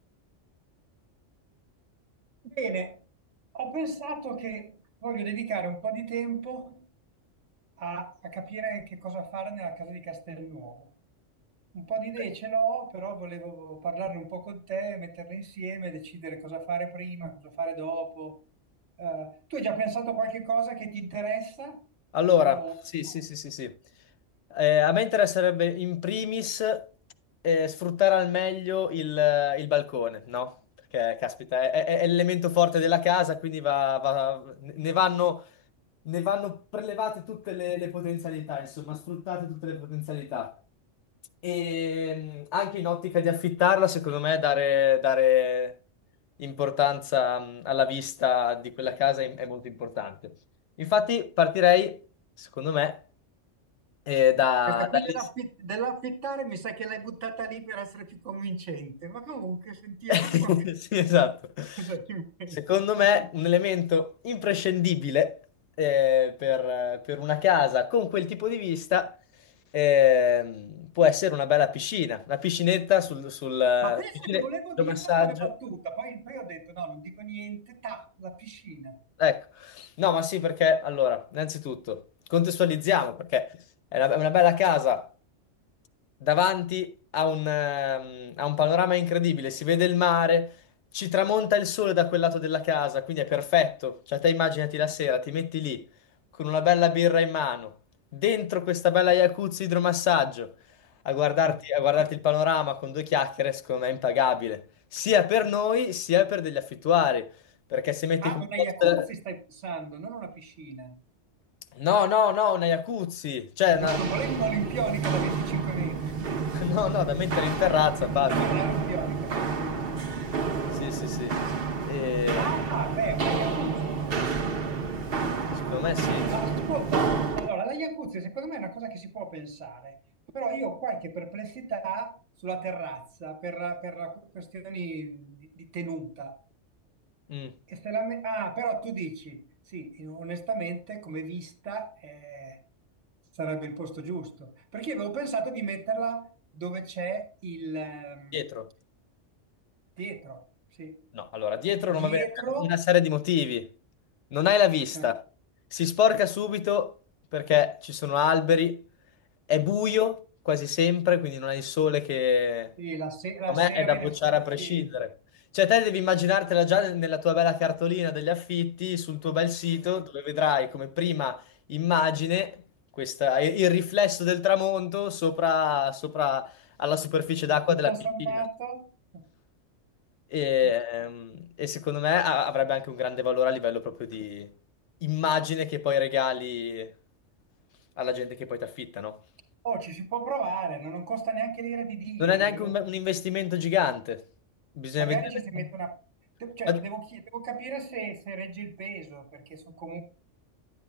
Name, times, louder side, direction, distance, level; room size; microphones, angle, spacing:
voice 1, 2.4-3.0 3.5-4.8 5.0-6.8 7.8-10.9 11.7-18.4 19.0-21.8 22.4-22.7 23.0-23.2 54.7-60.6 61.8-62.6 63.0-63.1 73.8-79.0 101.4-101.5 108.2-111.0 113.8-116.4 118.0-119.8 122.3-124.1 126.3-130.0 130.3-132.2 132.4-136.3 137.7-139.4 139.7-142.6 143.4-148.4 150.0-150.4 150.8-151.0 151.9-152.6 154.9-155.1 162.8-164.1 164.6-164.9 169.8-170.0 177.5-177.6 177.9-179.3 180.6-180.7 189.6-192.8 195.0-195.9 196.4-200.0, right 5 dB, 75° right, 1.4 m, -34 dB
voice 2, 22.1-22.6 22.9-23.7 24.5-26.9 27.4-30.5 30.9-35.4 36.1-40.5 41.4-45.7 46.4-50.3 50.8-52.0 52.4-53.0 54.1-54.9 60.1-61.9 62.5-65.4 65.8-69.1 69.7-74.0 74.3-74.4 74.8-75.5 79.2-82.0 82.3-83.6 83.9-85.1 86.2-90.5 90.9-95.9 96.4-97.7 98.1-100.5 101.0-104.6 104.9-107.3 107.7-108.4 108.8-109.0 111.8-114.0 116.5-118.6 120.7-121.4 121.9-122.5 125.7-126.3 137.3-137.5 148.3-148.7 151.1-152.2 152.6-153.7 154.3-155.2 155.7-156.9 157.3-158.8 159.5-160.2 160.5-162.7 163.5-165.1 165.5-171.4 171.7-172.5 173.0-176.5 176.8-177.9 180.3-184.5 185.0-186.9 188.0-189.2 192.2-194.2 194.8-195.2 196.7-196.8, left 9 dB, 70° left, 0.9 m, -25 dB
Walk footsteps, 113.7-127.5, right 5 dB, 50° right, 1.0 m, -29 dB
10.5 x 9.1 x 2.2 m
omnidirectional pair, 1.3 m